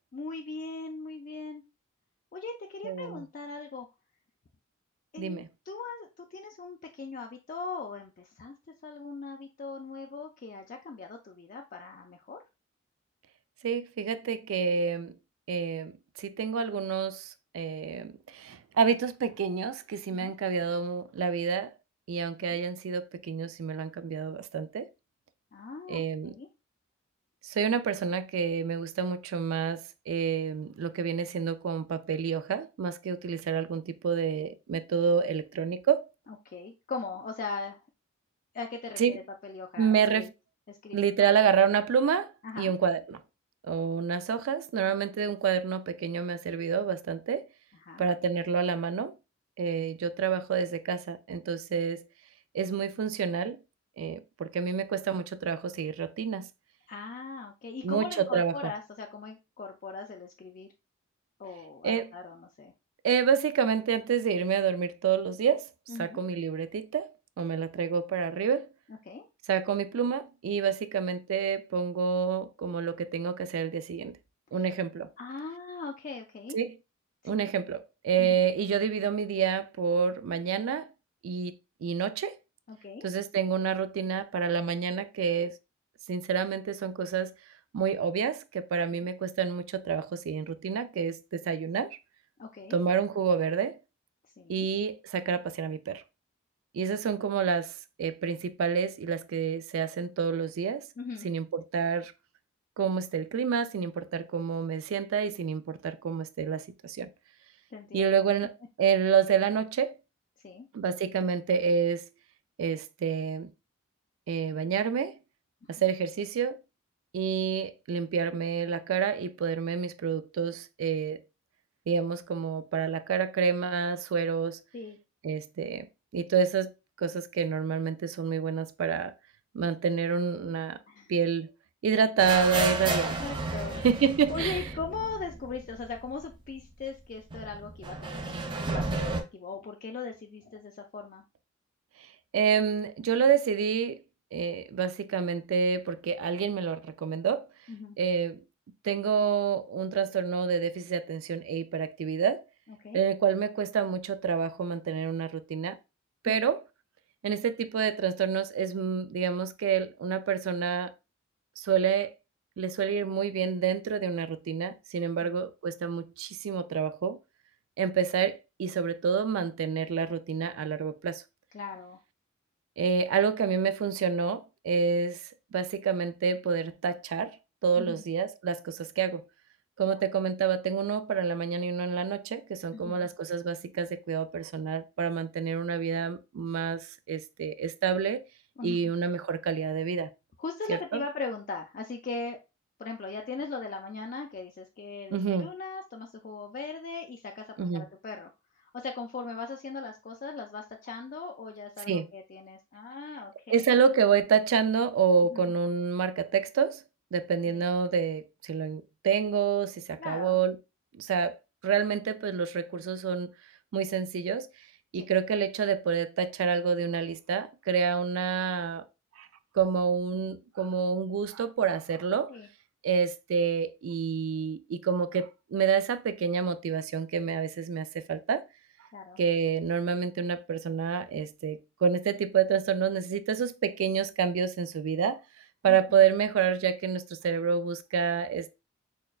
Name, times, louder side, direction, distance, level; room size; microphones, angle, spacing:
voice 1, 0.1-1.6 2.3-3.9 5.1-8.6 8.8-12.4 20.1-20.3 22.4-22.6 25.5-26.5 36.3-37.8 38.5-40.3 40.7-41.6 42.4-42.7 47.8-48.0 51.7-51.8 56.9-60.7 61.4-62.7 65.9-66.2 68.9-69.2 74.5-74.7 75.2-76.6 77.2-77.4 78.2-78.4 82.7-83.1 88.9-89.0 92.4-92.8 94.4-94.7 101.0-101.3 107.7-108.1 110.4-110.7 115.6-115.7 124.7-125.0 130.9-131.1 131.9-132.0 132.8-133.9 134.3-141.2 147.7-148.0 152.8-153.0 156.3-156.4 165.2-165.3 171.5-172.0 177.8-178.0 179.9-180.0 182.7-183.1 188.6-188.9 190.4-192.4 192.8-198.3 198.6-203.7 205.3-205.5 207.5-207.6 210.0-210.4 214.9-215.1 222.3-222.5 228.9-229.2 235.7-236.0, left 4 dB, 40° left, 0.3 m, -39 dB
voice 2, 2.8-3.2 5.2-5.5 13.6-15.1 15.5-15.9 16.2-21.7 22.1-24.9 25.9-26.3 27.4-36.1 39.0-39.2 39.8-40.3 40.9-42.3 42.6-43.2 43.6-47.5 48.0-49.1 49.6-52.0 52.5-53.6 54.0-56.5 57.8-58.5 61.8-62.1 63.0-65.6 66.0-67.1 67.4-68.7 69.5-74.2 74.5-75.1 76.5-76.7 77.2-80.9 81.2-81.5 81.8-82.4 83.0-85.6 86.1-87.3 87.7-92.0 92.7-93.8 94.5-96.0 96.7-97.7 98.0-100.9 101.2-102.1 102.8-107.1 107.9-108.5 108.8-110.0 110.7-112.1 112.6-113.5 114.3-115.1 115.7-116.6 117.1-121.2 121.9-124.6 125.2-125.8 126.1-126.7 127.0-129.1 129.5-130.8 131.1-131.5 131.8-133.2 133.8-134.6 142.3-144.0 144.3-147.5 148.0-148.4 148.8-152.4 152.9-155.8 156.2-156.6 157.2-160.9 161.6-162.1 162.6-167.2 167.8-171.2 172.8-175.2 175.5-177.4 177.6-179.2 179.8-188.2 188.6-190.1 190.7-191.0 195.1-195.5 197.6-197.8 201.9-202.1 203.5-206.8 207.1-210.6 211.0-211.4 211.6-213.3 213.7-214.5 214.9-218.8 219.2-219.3 219.5-222.3 222.8-228.4 229.2-235.2 235.6-238.5, right 7 dB, 85° right, 0.4 m, -28 dB
sound 1, 132.2-135.9 136.2-136.3 137.3-139.2, right 2 dB, 25° right, 0.5 m, -32 dB
6.2 x 2.2 x 2.3 m
head